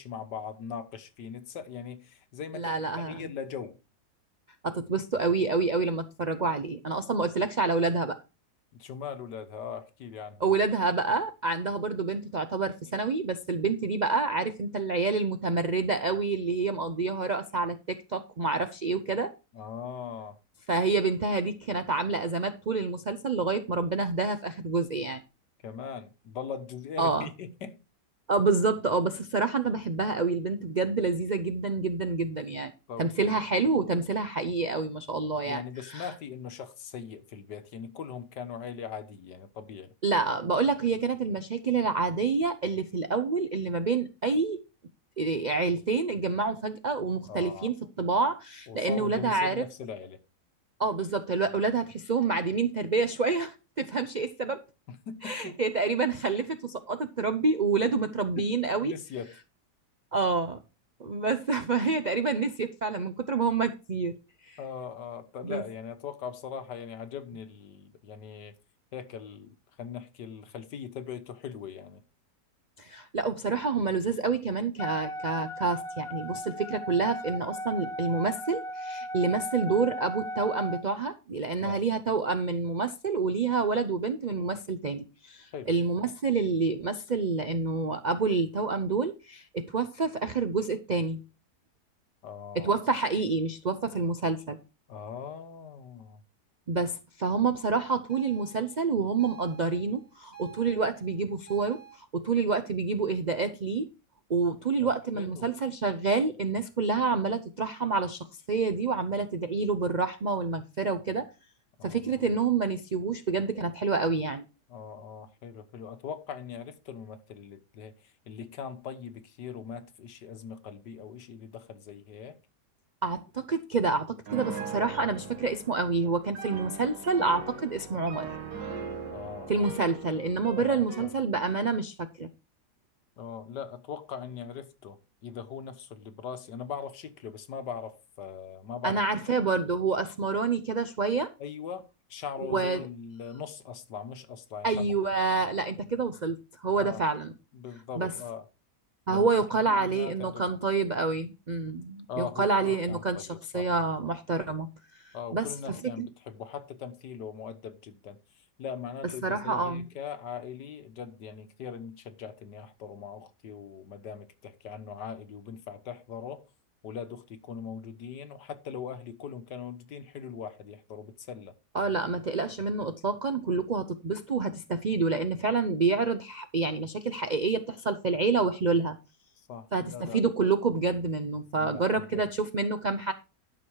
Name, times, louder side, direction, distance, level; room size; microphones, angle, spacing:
voice 1, 0.0-3.8 8.8-10.5 19.5-20.4 25.6-27.8 32.9-33.4 35.4-39.9 47.3-47.7 48.7-50.2 54.9-55.6 58.4-59.4 64.6-68.6 68.9-72.0 81.6-81.8 85.5-85.7 92.2-92.7 94.9-96.2 104.8-105.5 111.8-112.2 114.7-122.4 129.1-129.7 130.6-131.1 133.2-139.0 141.4-144.9 146.7-147.0 147.5-148.5 149.1-149.3 149.7-150.4 152.1-153.7 155.1-158.2 158.6-166.5 166.8-171.5 179.5-180.2 181.6-182.4, left 7 dB, 85° left, 1.7 m, -40 dB
voice 2, 2.5-3.2 4.6-8.2 10.4-19.3 20.7-25.2 27.0-27.3 28.3-32.7 33.0-35.6 35.9-36.1 40.0-44.6 45.2-49.6 50.8-54.6 55.2-58.9 60.1-60.6 61.0-64.2 64.5-64.6 65.4-65.6 72.8-91.2 92.5-94.6 96.7-103.9 104.3-111.3 111.8-114.4 123.0-128.3 129.5-132.3 138.8-141.3 142.5-142.8 144.6-147.3 147.9-148.1 149.1-154.7 155.0-156.1 159.2-159.9 171.7-179.0 179.7-183.1, right 4 dB, 60° right, 0.4 m, -28 dB
Wind instrument woodwind instrument, 74.8-80.9, equal, 40° left, 0.4 m, -37 dB
sound 1, 98.1-102.0, right 10 dB, 10° left, 4.2 m, -50 dB
Piano, 124.3-131.2, right 5 dB, 85° right, 2.3 m, -40 dB
11.5 x 6.2 x 4.7 m
omnidirectional pair, 1.8 m